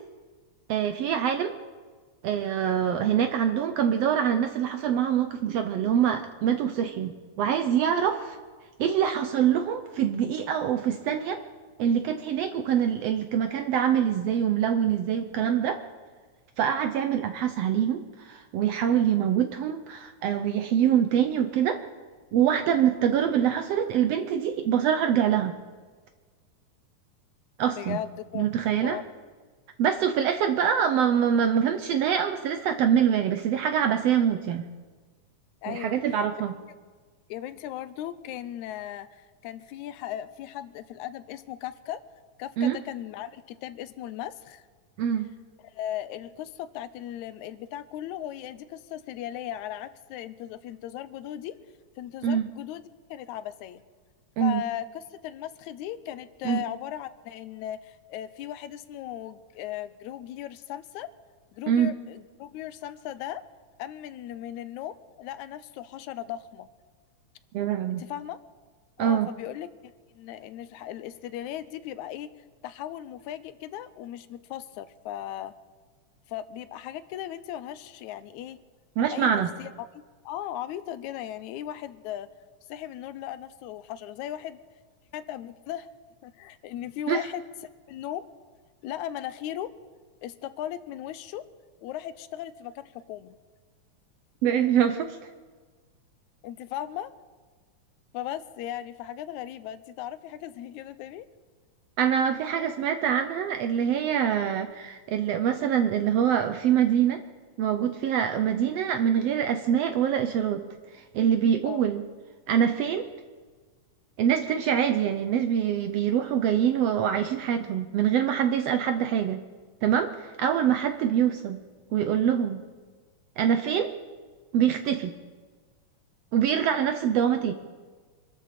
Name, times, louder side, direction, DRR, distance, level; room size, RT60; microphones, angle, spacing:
voice 1, 0.7-1.6 2.2-8.4 8.8-11.4 11.8-15.8 16.6-21.8 22.3-25.6 27.6-28.0 28.3-29.0 29.8-34.7 35.7-36.5 42.6-42.8 45.0-45.3 52.2-52.5 54.4-54.6 56.4-56.6 61.7-61.9 67.5-68.0 69.0-69.3 79.0-79.5 87.1-87.2 94.4-95.2 102.0-107.2 107.6-110.6 110.9-112.0 112.5-113.1 114.2-119.4 119.8-121.6 121.9-122.6 123.4-123.9 124.5-125.1 126.3-127.5, right 9 dB, 75° right, 8 dB, 1.5 m, -24 dB
voice 2, 27.8-28.5 28.8-29.0 35.6-36.0 37.3-42.0 42.4-44.6 45.6-51.5 52.0-52.8 53.1-53.8 54.4-61.1 61.5-63.4 63.8-66.7 68.0-68.4 69.0-72.3 72.6-75.5 76.3-78.6 79.1-79.3 79.6-79.9 80.3-82.3 82.7-84.6 85.1-85.9 86.2-87.4 87.9-88.3 88.8-89.7 90.2-91.4 91.8-93.4 96.4-97.1 98.1-101.3 111.6-111.8, left 11 dB, 80° left, 14 dB, 1.9 m, -37 dB
25.0 x 13.0 x 4.2 m, 1.5 s
omnidirectional pair, 3.5 m